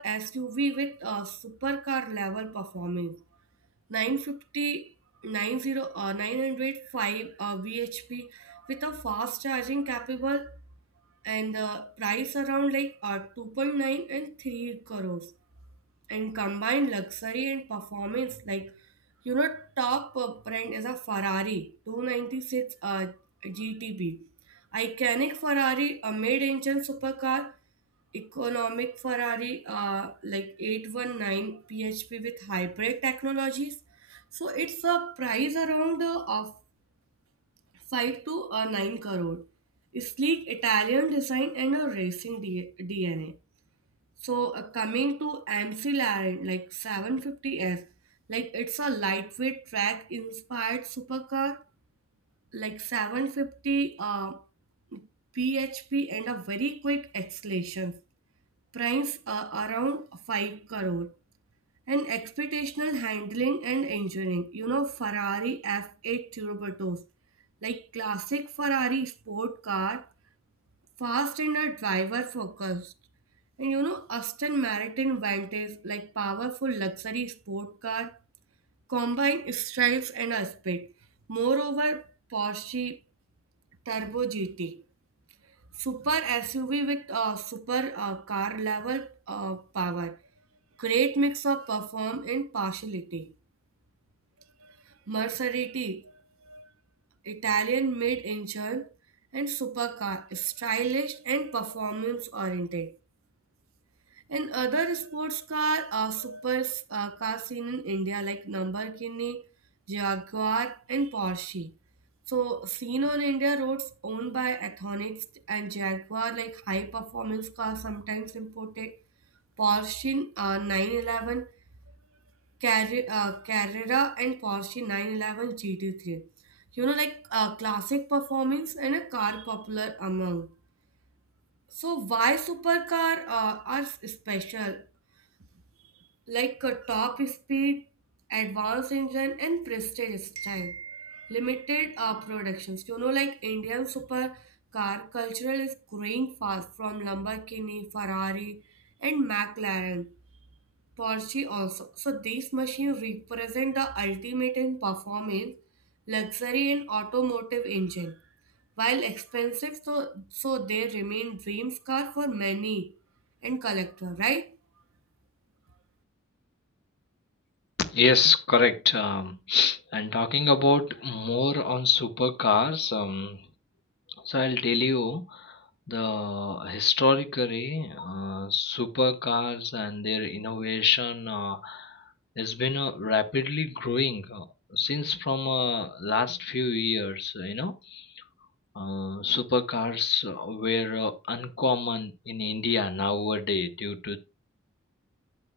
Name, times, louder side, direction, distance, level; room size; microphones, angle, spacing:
voice 1, 0.0-3.2 3.9-4.9 5.2-10.5 11.2-15.3 16.1-18.8 19.2-23.1 23.4-24.3 24.7-27.5 28.1-33.8 34.1-36.6 37.9-39.5 39.9-43.3 44.2-47.9 48.3-51.6 52.5-54.4 54.9-55.1 55.3-58.0 58.7-61.1 61.9-67.0 67.6-70.1 71.0-72.9 73.6-78.2 78.9-80.9 81.3-82.1 82.3-83.0 83.9-84.8 85.8-90.2 90.8-93.3 94.6-94.7 95.1-96.1 96.4-96.6 97.2-98.9 99.3-103.0 104.3-109.5 109.9-111.7 112.3-119.0 119.6-121.5 122.6-126.3 126.7-130.5 131.8-134.8 136.3-137.8 138.3-144.4 144.7-148.6 149.0-150.1 151.0-155.6 156.1-158.2 158.8-162.9 163.4-164.6, right 5 dB, 90° right, 0.8 m, -30 dB
voice 2, 167.8-173.4 174.2-175.6 175.9-182.0 182.4-184.4 184.7-188.2 188.7-194.2, left 4 dB, 55° left, 1.0 m, -27 dB
11.5 x 8.0 x 2.3 m
head